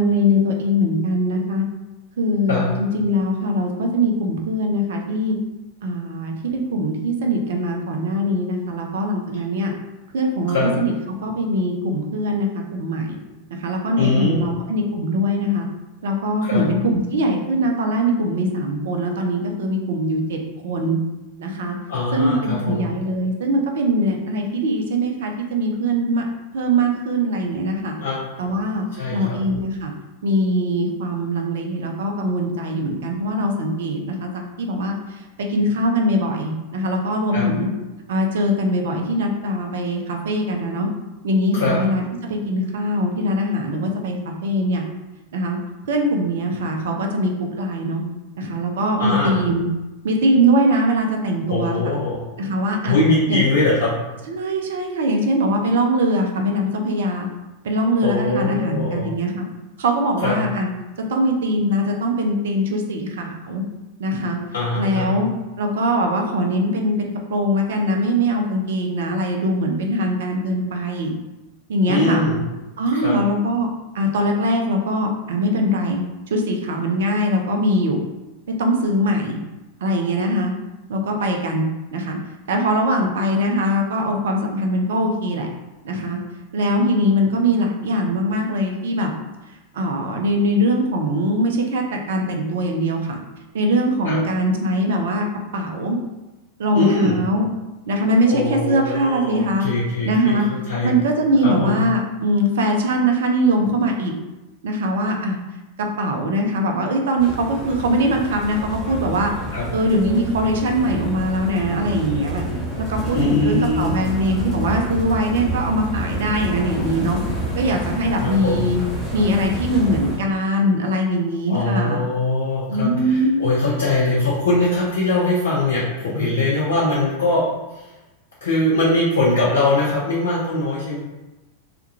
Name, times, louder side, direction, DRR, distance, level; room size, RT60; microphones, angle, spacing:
voice 1, 0.0-1.6 2.2-5.4 5.8-9.7 10.1-10.9 11.2-13.2 13.6-15.7 16.0-20.4 20.6-21.0 21.4-21.8 22.1-26.2 26.5-28.0 28.4-28.9 29.1-29.9 30.2-37.7 38.1-40.9 41.2-42.0 42.3-44.8 45.3-45.6 45.8-48.0 48.4-49.7 50.0-52.0 52.4-53.0 53.3-53.4 54.3-57.3 57.6-59.5 59.8-60.7 61.0-63.6 64.0-64.4 64.7-65.3 65.6-71.1 71.7-72.3 72.8-73.7 73.9-76.0 76.3-78.0 78.6-79.4 79.8-80.5 80.9-82.2 82.5-85.5 85.8-86.2 86.5-89.1 89.7-93.2 93.5-95.3 95.5-96.0 96.6-97.5 97.9-99.7 100.0-100.5 100.8-104.1 104.6-105.4 105.8-109.3 109.7-112.4 112.8-117.2 117.6-118.8 119.1-122.0 122.7-123.4, equal, 60° right, 2 dB, 0.4 m, -21 dB
voice 2, 14.0-14.5 16.4-16.6 21.9-22.8 28.0-28.2 28.9-29.4 37.3-37.5 41.5-41.8 49.0-49.3 51.5-52.2 52.8-53.9 58.0-59.1 60.2-60.4 64.5-65.1 71.8-72.4 73.0-73.1 94.0-94.2 96.7-97.2 98.3-100.4 100.7-100.9 101.4-101.8 109.5-109.6 113.1-113.9 118.2-118.7 121.5-127.5 127.7-127.8 128.4-131.0, left 2 dB, 65° left, -6 dB, 0.5 m, -21 dB
sound 1, 107.2-120.2, right 1 dB, 10° right, 0.8 m, -28 dB
2.3 x 2.1 x 2.8 m, 1.1 s
figure-of-eight pair, 90°, 0 cm